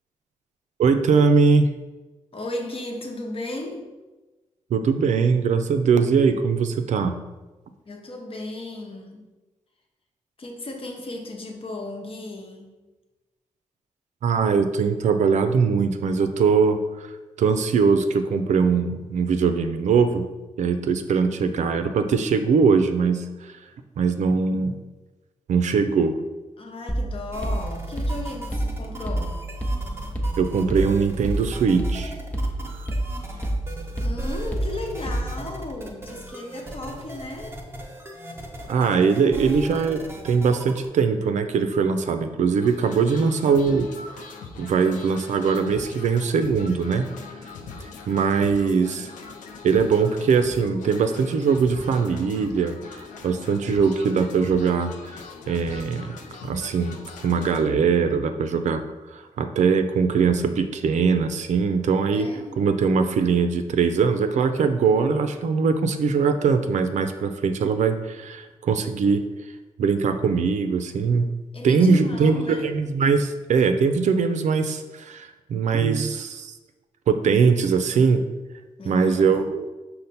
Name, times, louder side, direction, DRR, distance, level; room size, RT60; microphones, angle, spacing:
voice 1, 0.8-1.7 4.7-7.1 14.2-17.1 17.4-20.3 20.6-23.2 24.0-24.7 25.5-26.2 30.4-32.2 38.7-44.3 44.6-47.0 48.1-49.1 49.6-56.2 56.4-57.0 57.2-58.8 59.1-62.3 62.6-69.2 69.8-71.3 71.6-76.5 77.1-78.2 78.9-79.7, right 5 dB, 65° right, 8 dB, 0.4 m, -21 dB
voice 2, 2.3-3.9 7.9-9.3 10.4-12.7 26.6-29.4 33.2-33.5 34.0-37.5 62.1-62.6 71.5-72.7 78.8-79.3, left 2 dB, 45° left, 1 dB, 0.9 m, -35 dB
sound 1, 26.9-35.6, right 1 dB, 10° left, 0.8 m, -29 dB
sound 2, 27.3-40.9, right 1 dB, 20° right, 1.0 m, -38 dB
sound 3, 42.6-57.6, left 4 dB, 80° left, 0.5 m, -41 dB
5.1 x 2.1 x 4.1 m, 1.2 s
supercardioid pair, 45°, 13 cm